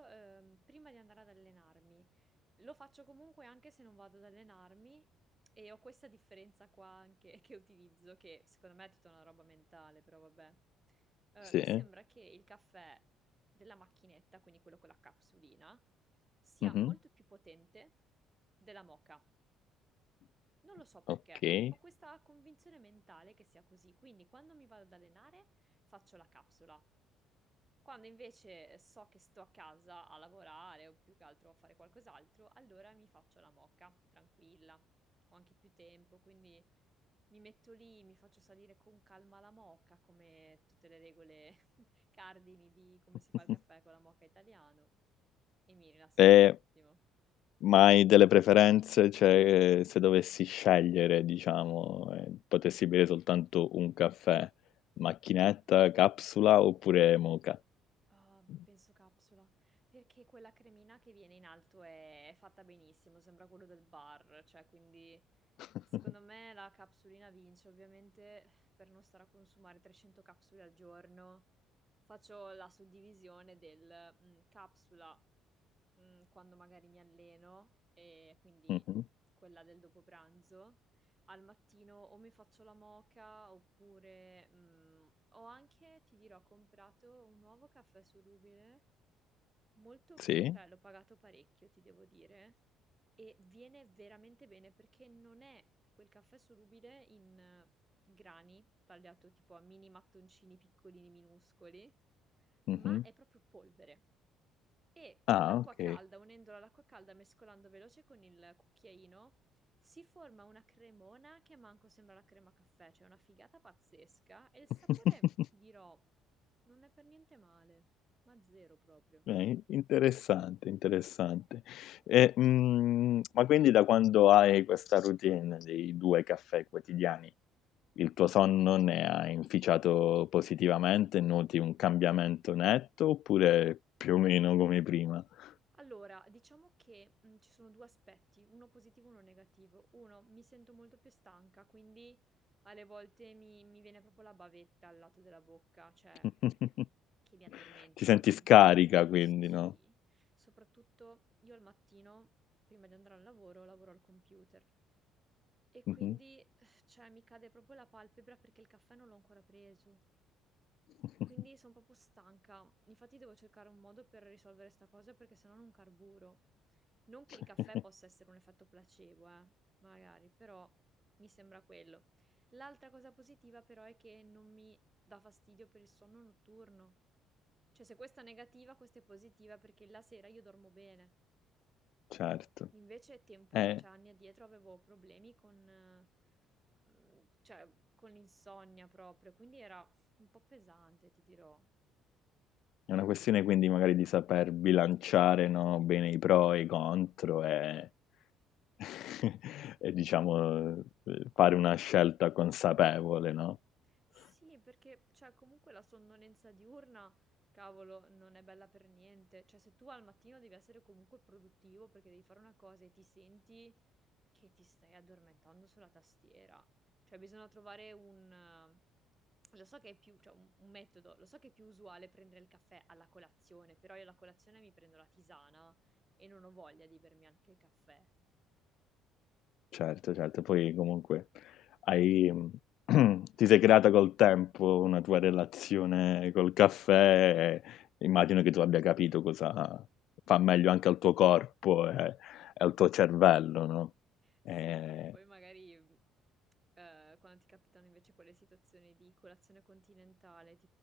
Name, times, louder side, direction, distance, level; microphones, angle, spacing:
voice 1, 0.0-5.0 5.6-10.6 10.9-11.0 11.3-13.0 13.5-15.8 16.4-17.9 18.6-19.3 20.6-26.9 27.8-34.8 35.3-36.7 37.3-44.9 45.7-47.0 58.1-65.3 65.9-71.5 72.1-75.2 76.0-78.8 79.4-88.8 89.8-90.2 90.5-92.5 93.2-95.7 96.0-97.7 98.1-101.9 102.4-104.0 105.0-109.3 109.8-115.3 115.5-116.0 116.6-117.9 118.2-119.3 135.7-142.2 142.6-146.3 147.2-148.7 149.2-152.3 152.7-154.6 155.7-160.0 161.3-166.4 166.7-166.8 167.1-169.5 169.8-170.7 171.2-174.8 175.1-177.0 177.7-181.1 182.7-186.1 186.8-191.7 203.9-207.2 207.5-213.8 214.3-216.7 217.1-218.8 219.5-225.8 226.2-228.1 244.2-244.4 244.7-244.8 245.1-246.0 246.8-250.7, right 3 dB, 15° right, 6.9 m, -58 dB
voice 2, 16.6-16.9 21.4-21.7 46.2-46.6 47.6-54.5 55.0-57.6 58.5-58.6 65.9-66.0 78.7-79.0 90.3-90.6 102.7-103.0 105.3-106.0 119.3-127.3 128.0-135.5 146.4-146.7 147.5-147.6 148.0-149.7 156.0-156.1 182.2-182.4 183.5-183.8 192.9-197.9 198.8-203.6 229.7-231.2 231.9-232.5 232.9-239.8 240.3-243.9 244.5-245.1, left 13 dB, 60° left, 0.4 m, -27 dB
cardioid pair, 165°, 0 cm